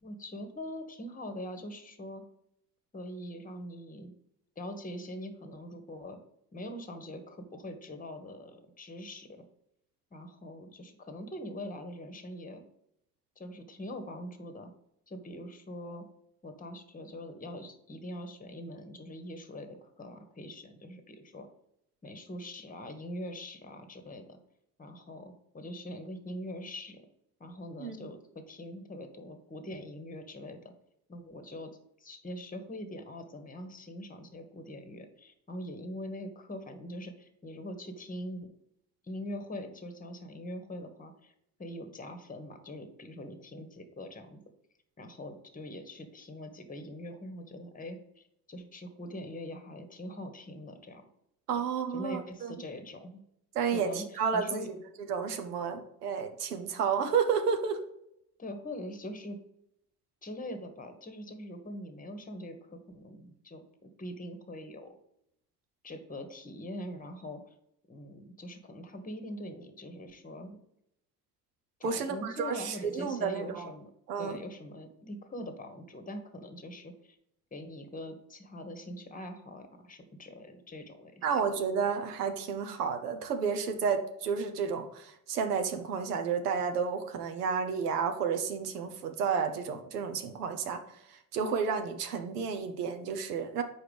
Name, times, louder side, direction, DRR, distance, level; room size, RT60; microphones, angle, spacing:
voice 1, 0.0-2.2 2.9-4.1 4.6-6.2 6.5-9.4 10.1-12.6 13.4-14.7 15.1-16.1 16.4-21.5 22.0-24.4 24.8-27.0 27.4-30.6 31.1-31.7 32.0-38.5 39.0-41.3 41.6-44.4 45.0-51.0 51.9-53.2 53.7-54.7 58.4-59.4 60.2-65.0 65.8-67.5 67.9-70.6 71.8-73.9 74.2-77.2 77.5-81.4, left 1 dB, 20° left, 7 dB, 1.1 m, -43 dB
voice 2, 51.5-52.5 53.6-54.7 55.1-57.8 71.8-73.7 74.1-74.4 81.2-90.8 91.3-93.6, right 6 dB, 85° right, 7 dB, 0.7 m, -31 dB
4.9 x 4.5 x 5.0 m, 0.78 s
hypercardioid pair, 50°, 45 cm